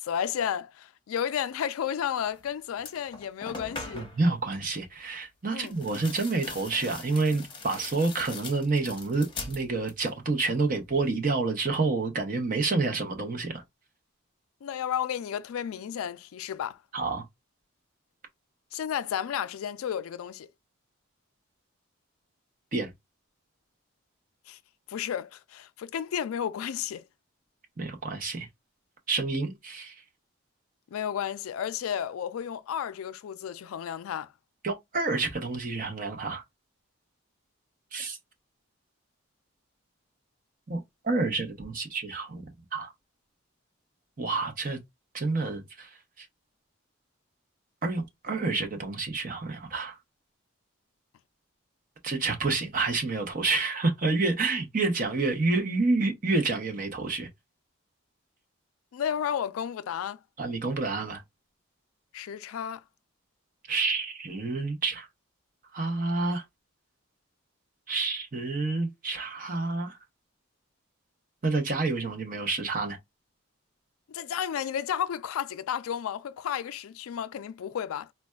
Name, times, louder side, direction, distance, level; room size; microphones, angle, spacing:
voice 1, 0.0-4.1 5.5-5.8 14.6-16.8 18.7-20.5 24.5-24.6 24.9-27.0 30.9-34.3 58.9-60.2 62.1-62.8 74.1-78.1, left 9 dB, 85° left, 0.3 m, -32 dB
sound 1, 2.3-2.5 2.8-4.3 5.6-10.2 10.5-11.1, left 3 dB, 25° left, 0.8 m, -42 dB
voice 2, 3.9-13.6 16.9-17.2 22.7-22.9 27.8-28.5 29.1-29.9 34.6-36.4 37.9-38.2 40.7-40.8 41.0-42.4 42.7-42.9 44.2-44.8 45.1-45.9 46.2-46.3 47.8-49.9 52.0-57.3 60.4-61.2 63.7-65.1 65.7-66.4 67.9-70.0 71.4-73.0, right 3 dB, 40° right, 0.8 m, -28 dB
4.0 x 2.2 x 2.2 m
head